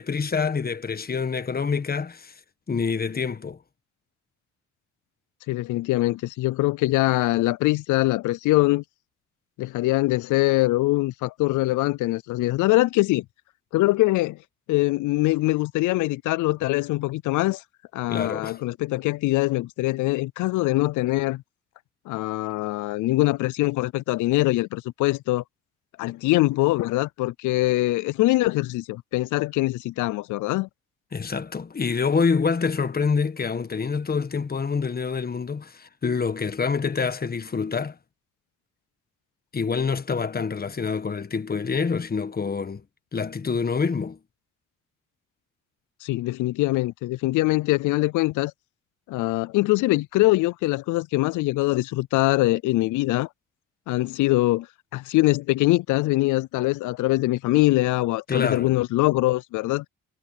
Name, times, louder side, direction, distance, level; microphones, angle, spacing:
voice 1, 0.0-2.3 2.7-3.6 18.1-18.6 31.1-38.0 39.5-42.8 43.1-44.2 58.3-58.7, left 5 dB, 30° left, 1.4 m, -26 dB
voice 2, 5.5-8.8 9.6-13.2 13.7-14.4 14.7-17.6 17.9-21.4 22.1-25.4 26.0-30.7 46.0-48.5 49.1-53.3 53.9-54.7 54.9-59.8, left 19 dB, 80° left, 0.5 m, -23 dB
cardioid pair, 90°, 30 cm